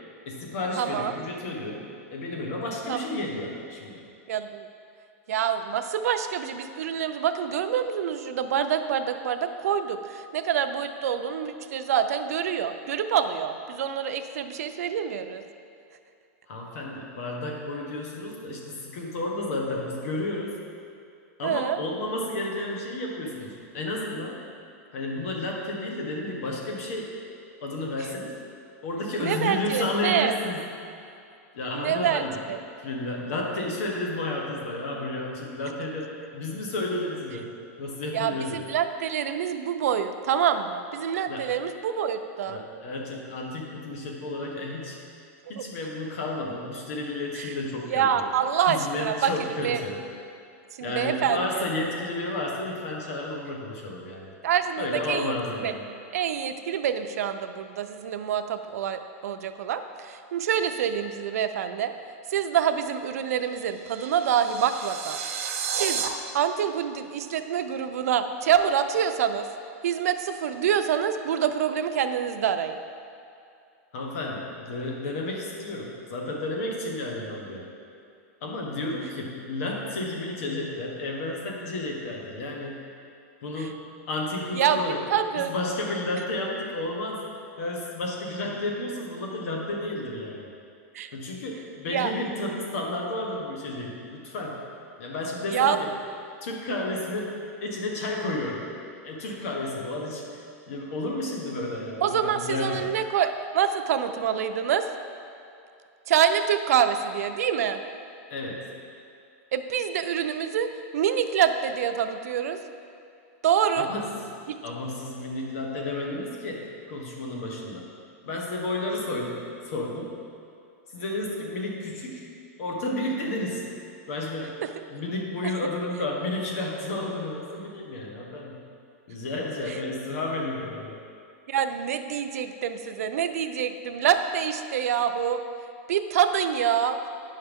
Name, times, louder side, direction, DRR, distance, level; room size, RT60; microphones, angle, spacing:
voice 1, 0.3-4.0 16.5-20.6 21.4-24.4 24.9-27.1 27.6-28.4 28.8-30.6 31.5-32.4 32.8-38.7 41.3-41.5 42.5-45.0 45.5-48.2 48.7-50.0 50.8-54.3 54.8-55.8 73.9-77.7 78.4-82.9 83.4-85.0 85.3-87.3 87.6-90.5 91.1-94.6 95.0-95.9 96.4-97.4 97.6-98.7 99.0-102.9 108.3-108.7 113.8-114.1 114.6-117.9 118.2-120.1 120.9-122.2 122.6-123.6 124.1-124.6 124.9-128.6 129.1-131.0, left 2 dB, 65° left, 0 dB, 1.4 m, -32 dB
voice 2, 0.8-1.1 2.9-3.0 4.3-4.7 5.3-15.4 21.4-21.8 28.0-28.1 29.2-30.3 31.7-32.6 38.1-42.6 45.5-45.6 47.3-47.5 47.9-49.3 49.6-49.8 50.8-51.6 54.4-55.3 55.6-55.7 56.1-61.9 62.3-65.2 65.7-69.5 69.8-72.8 83.6-83.7 84.5-84.8 85.1-85.5 90.9-91.1 91.9-92.1 95.5-95.8 102.0-104.8 106.1-107.8 109.5-110.7 110.9-112.6 113.4-113.9 114.5-114.6 129.7-129.8 131.5-135.4 135.9-137.1, right 8 dB, 85° right, 9 dB, 0.5 m, -26 dB
sound 1, 63.4-66.1, right 7 dB, 70° right, 0.9 m, -32 dB
9.5 x 5.6 x 3.6 m, 2.5 s
supercardioid pair, 150°, 8 cm